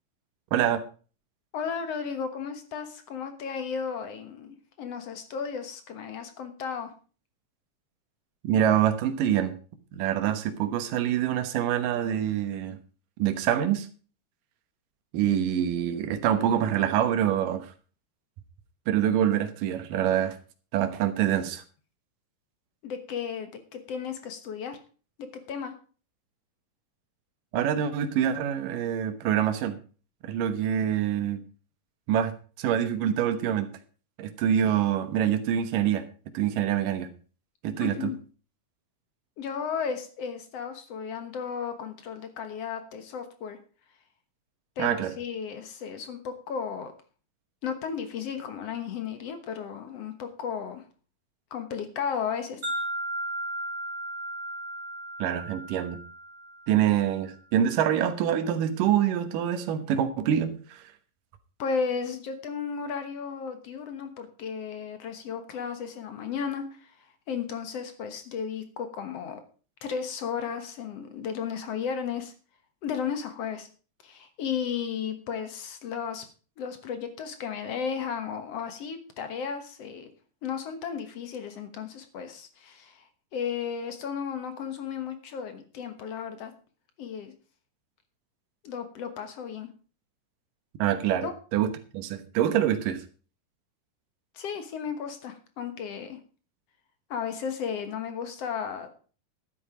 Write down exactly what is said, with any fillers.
Hola, Hola Rodrigo, ¿cómo estás? ¿Cómo te ha ido en, en los estudios que me habías contado? mira, bastante bien. La verdad, hace poco salí de una semana de, de exámenes y estaba un poco más relajado, pero, pero tengo que volver a estudiar. La verdad, está bastante denso. ¿De qué, de qué tienes que estudiar? ¿De qué tema? Ahora tengo que estudiar eh, programación. Es lo que más se me ha dificultado últimamente. Estudio, mira, yo estudio ingeniería, estudio ingeniería mecánica. ¿Qué estudias Ujú. tú? Yo es- he estado estudiando control de calidad de software, Ah, pero claro. sí, es, es un poco, no tan difícil como la ingeniería, pero un poco complicado a veces. Claro, entiendo. ¿Tienes bien desarrollados tus hábitos de estudio, todo eso? ¿Te complica? Pues yo tengo un horario diurno porque recibo clases en la mañana, entonces pues dedico como tres horas en- de lunes a viernes, de lunes a jueves. Y pues los, los proyectos que me dejan o, o así, tareas, eh, no son tan difíciles, entonces pues eh, esto no, no consume mucho de mi tiempo, la verdad, y lo, lo paso bien. Ah, ¿Tú? claro. ¿Te gusta entonces? ¿Te gusta lo que estudias? Sí, sí me gusta, aunque a veces eh, no me gusta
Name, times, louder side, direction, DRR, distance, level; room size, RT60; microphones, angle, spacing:
voice 1, 0.5-0.8 8.4-9.5 9.9-12.8 13.2-13.9 15.1-17.7 18.9-20.4 20.7-21.6 27.5-29.8 30.2-31.4 32.1-32.3 32.6-33.7 34.2-36.1 36.3-37.1 37.6-38.1 44.8-45.1 55.2-56.0 56.7-60.8 90.8-93.0, right 10 dB, 80° right, 9 dB, 2.8 m, -25 dB
voice 2, 1.5-6.9 22.8-24.8 25.2-25.7 37.8-38.2 39.4-43.6 44.8-46.9 47.6-50.8 51.5-52.6 61.6-69.4 69.8-72.3 72.8-73.7 74.0-76.3 76.6-80.1 80.4-86.5 87.0-87.3 88.6-89.7 91.2-91.3 94.3-96.2 97.1-98.9, left 6 dB, 60° left, 8 dB, 2.0 m, -34 dB
Wind chime, 52.6-56.9, right 1 dB, 40° right, 3.3 m, -35 dB
12.0 x 8.7 x 5.0 m, 0.39 s
omnidirectional pair, 3.8 m